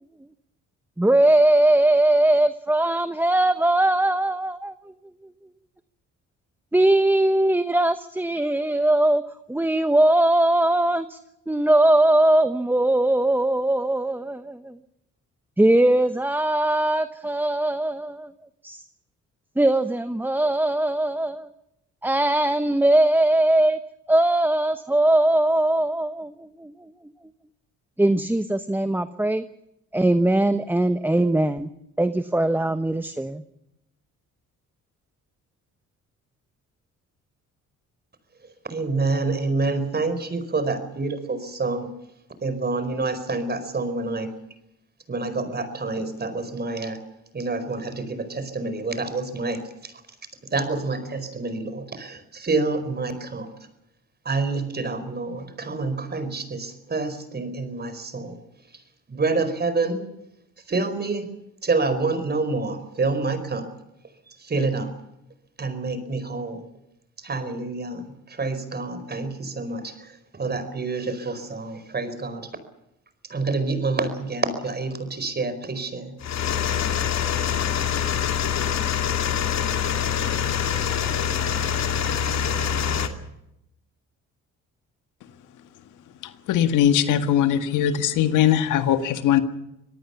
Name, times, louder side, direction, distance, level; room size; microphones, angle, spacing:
voice 1, 1.0-4.7 6.7-9.2 9.5-11.2 11.5-14.8 15.6-18.3 18.6-18.8 19.6-21.5 22.0-23.8 24.1-26.7 28.0-29.4 29.9-31.7 32.0-33.4, right 1 dB, 5° right, 1.0 m, -20 dB
voice 2, 38.7-41.9 42.4-44.3 45.1-47.0 47.3-49.9 50.5-53.5 54.2-58.4 59.1-60.0 60.7-61.3 61.6-63.6 64.4-64.9 65.6-66.6 67.2-68.0 68.3-72.5 73.3-76.1, right 3 dB, 35° right, 4.7 m, -27 dB
sound 1, 76.2-83.1, left 8 dB, 60° left, 2.6 m, -25 dB
voice 3, 86.5-89.4, left 10 dB, 85° left, 1.8 m, -20 dB
25.5 x 18.5 x 7.1 m
cardioid pair, 90°, 30 cm